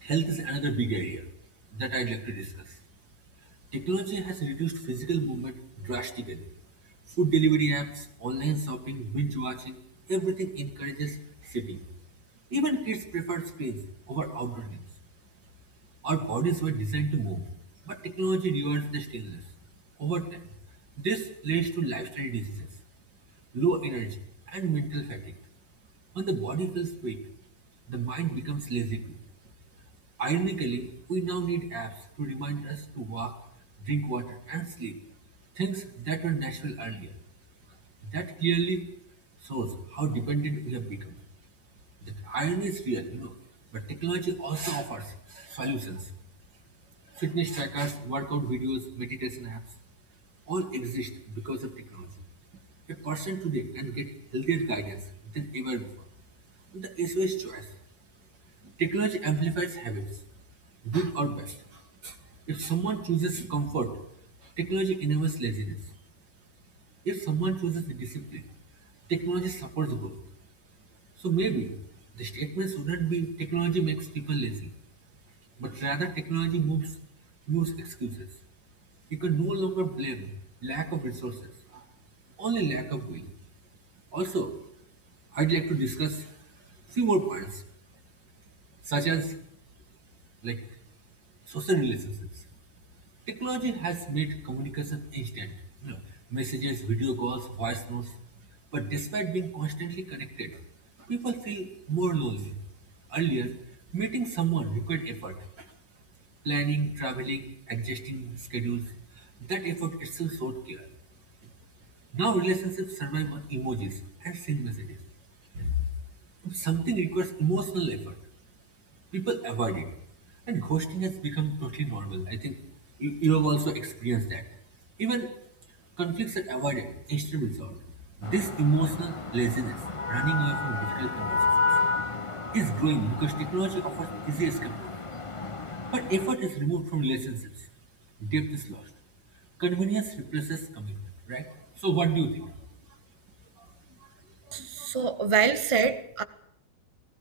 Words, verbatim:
Health is another big area that I'd like to discuss. Technology has reduced physical movement drastically. Food delivery apps, online shopping, binge watching, everything encourages sitting. Even kids prefer screens over outdoor games. Our bodies were designed to move, but technology rewards the stillness. Over time, this leads to lifestyle diseases, low energy, and mental fatigue. When the body feels weak, the mind becomes lazy too. Ironically, we now need apps to remind us to walk, drink water, and sleep, things that were natural earlier. That clearly shows how dependent we have become. That irony is real, you know, but technology also offers solutions. Fitness trackers, workout videos, meditation apps all exist because of technology. A person today can get healthier guidance than ever before. The issue is choice. Technology amplifies habits, good or bad. If someone chooses comfort, technology enables laziness. If someone chooses discipline, technology supports both. So maybe the statement shouldn't be technology makes people lazy, but rather technology moves use excuses. You can no longer blame lack of resources, only lack of will. Also, I'd like to discuss few more points, such as like social relationships. Technology has made communication instant, you know, messages, video calls, voice notes. But despite being constantly connected, people feel more lonely. Earlier, meeting someone required effort, planning, traveling, adjusting schedules. That effort itself showed care. Now relationships survive on emojis and send messages. If something requires emotional effort, people avoid it. And ghosting has become totally normal. I think you, you have also experienced that. Even conflicts are avoided instead of resolved. This emotional laziness, running away from difficult conversations, is growing because technology offers easy escape route. But effort is removed from relationships. Depth is lost. Convenience replaces commitment, right? So what do you think? So well said.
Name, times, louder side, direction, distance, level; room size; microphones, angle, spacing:
voice 1, 0.0-1.3 1.7-2.8 3.7-6.5 7.1-9.8 10.1-11.2 11.4-11.8 12.5-13.8 14.1-14.8 16.0-17.5 17.9-19.4 20.0-20.4 21.0-22.7 23.5-24.2 24.5-25.4 26.2-27.2 27.9-29.2 30.2-33.3 33.8-35.0 35.6-37.1 38.0-38.9 39.4-41.2 42.0-43.4 43.7-46.1 47.1-49.6 50.5-52.1 52.9-55.9 56.7-57.7 58.6-60.1 60.8-62.2 62.5-64.0 64.4-65.8 67.1-68.4 69.1-70.2 71.2-71.8 72.1-74.7 75.6-76.9 77.5-78.3 79.1-80.3 80.6-81.9 82.4-83.3 84.1-84.5 85.3-86.4 86.9-87.6 88.9-89.4 90.4-90.6 91.5-92.4 93.3-95.6 95.8-96.0 96.3-98.1 98.7-100.6 101.0-102.6 103.1-103.5 103.9-105.7 106.4-108.8 109.1-110.9 112.1-115.0 115.5-115.9 116.4-118.2 119.1-119.9 120.5-122.6 123.0-124.4 125.0-125.3 126.0-127.8 128.2-129.8 130.1-131.5 132.5-134.9 135.9-137.5 138.2-138.9 139.6-141.0 141.3-142.6 143.6-143.7 144.0-144.1 144.5-144.9, right 4 dB, 75° right, 3.4 m, -30 dB
sound 1, 128.2-136.3, left 4 dB, 25° left, 0.7 m, -31 dB
voice 2, 144.5-146.2, right 6 dB, 25° right, 0.8 m, -25 dB
29.5 x 20.5 x 5.0 m
omnidirectional pair, 2.0 m